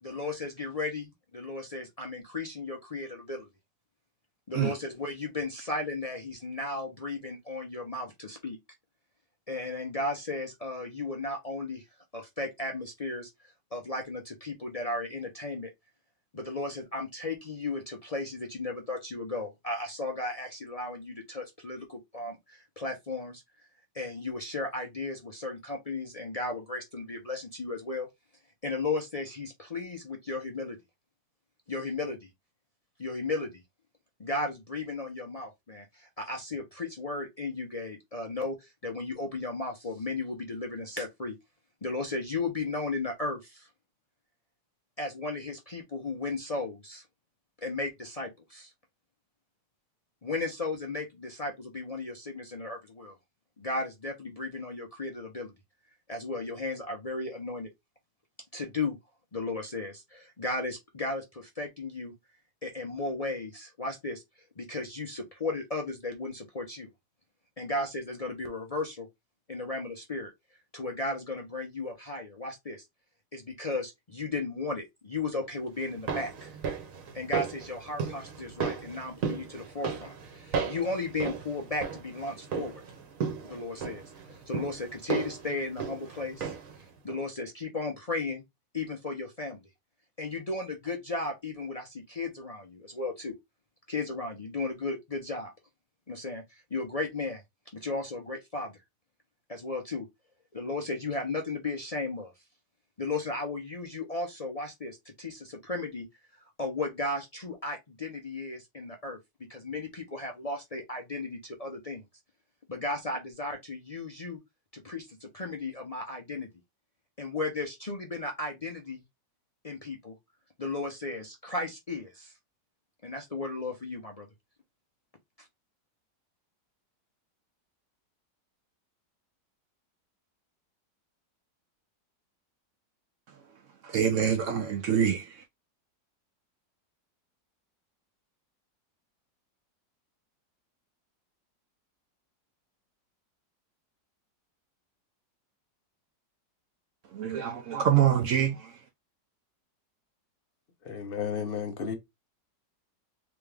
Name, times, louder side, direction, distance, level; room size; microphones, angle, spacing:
voice 1, 0.0-3.5 4.5-8.6 9.5-11.8 12.1-15.7 16.3-23.4 23.9-28.1 28.6-30.8 31.7-32.3 33.0-33.6 34.2-41.4 41.8-43.7 45.0-47.0 47.6-48.7 50.2-53.2 53.6-55.5 56.1-57.7 58.5-59.0 59.3-62.1 62.6-64.2 64.6-66.9 67.6-69.1 69.5-70.3 70.7-72.8 73.3-76.5 77.1-82.7 83.4-88.4 88.7-89.6 90.2-93.4 93.9-95.5 96.1-98.7 99.5-100.1 100.5-102.3 103.0-106.1 106.3-109.2 109.5-112.0 112.7-114.4 114.7-116.5 117.2-119.0 119.6-120.1 120.6-122.3 123.0-124.3 125.4-125.5, left 3 dB, 60° left, 0.3 m, -35 dB
sound 1, 75.8-86.8 87.1-87.2, right 6 dB, 55° right, 1.2 m, -35 dB
voice 2, 133.8-135.4 147.1-148.8, right 9 dB, 75° right, 0.7 m, -26 dB
voice 3, 150.8-151.9, left 7 dB, 40° left, 1.0 m, -33 dB
3.4 x 3.0 x 3.5 m
omnidirectional pair, 1.9 m